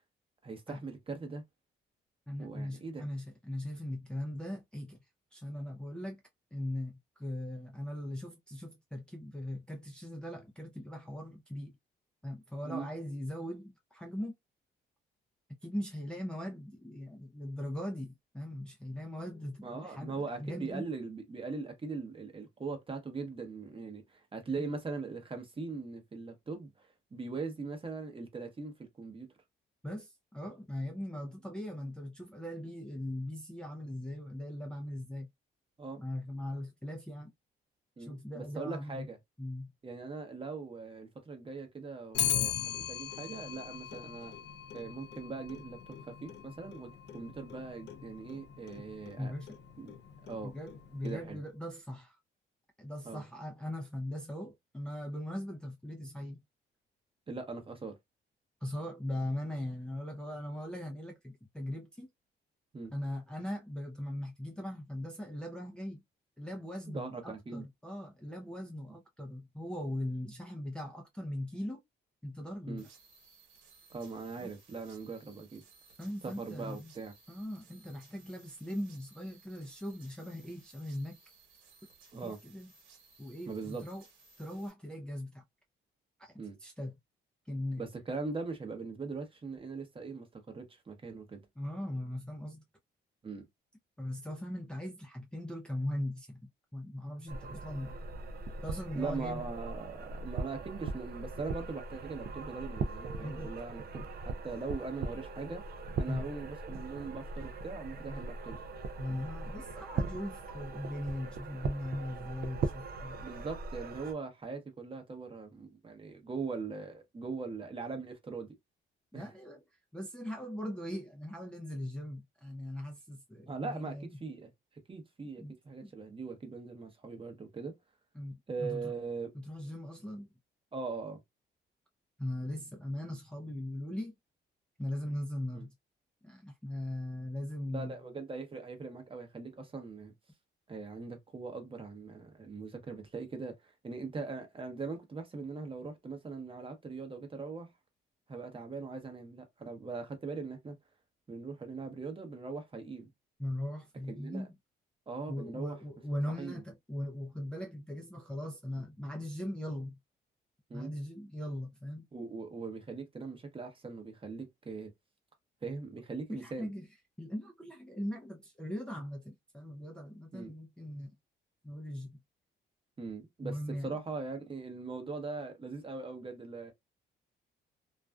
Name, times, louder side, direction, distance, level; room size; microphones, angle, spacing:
voice 1, 0.4-1.4 2.4-3.0 12.6-12.9 19.6-29.3 35.8-36.0 38.0-39.2 39.8-44.3 44.7-49.3 49.8-50.0 50.2-50.5 51.0-51.4 53.0-53.2 57.3-58.0 62.7-62.9 66.9-67.6 72.7-72.9 73.9-75.6 76.2-77.1 82.1-82.4 83.5-83.8 86.4-86.6 87.8-91.4 93.2-93.5 98.9-105.6 106.0-108.6 113.2-118.5 119.1-119.3 123.5-123.9 124.2-124.5 124.9-127.7 128.5-129.3 130.7-131.2 135.5-135.7 137.7-140.1 140.7-147.7 148.3-150.8 151.3-153.1 154.1-154.4 155.1-155.8 156.4-156.6 160.7-160.9 162.1-164.9 165.6-166.7 170.3-170.5 173.0-176.7, right 4 dB, 25° right, 0.8 m, -41 dB
voice 2, 2.3-5.0 5.3-6.2 6.5-11.7 12.2-14.3 15.6-20.9 24.6-24.7 29.8-35.3 36.0-37.3 38.0-39.1 39.4-39.7 49.2-49.5 50.4-52.2 52.8-56.4 58.6-62.1 62.9-66.0 66.4-71.8 72.2-72.9 74.4-74.5 76.0-76.9 77.3-81.2 82.2-82.7 83.2-84.0 84.4-85.4 86.2-86.3 86.6-87.0 87.5-87.8 91.6-92.6 94.0-96.4 96.7-98.0 98.6-99.4 103.2-103.5 106.1-106.3 109.0-113.3 119.1-124.2 125.4-125.6 125.8-125.9 128.1-128.9 129.3-130.3 132.2-134.1 134.8-135.7 136.2-137.9 153.4-154.5 155.3-160.0 160.7-162.0 166.3-166.9 167.2-171.1 171.6-172.2 173.4-174.0, left 1 dB, 5° left, 0.5 m, -39 dB
Clock, 42.1-51.5, left 10 dB, 60° left, 0.4 m, -39 dB
sound 1, 72.8-84.7, right 4 dB, 90° right, 1.1 m, -61 dB
sound 2, 97.3-114.1, right 4 dB, 50° right, 0.4 m, -40 dB
2.4 x 2.3 x 2.2 m
cardioid pair, 90°, 20 cm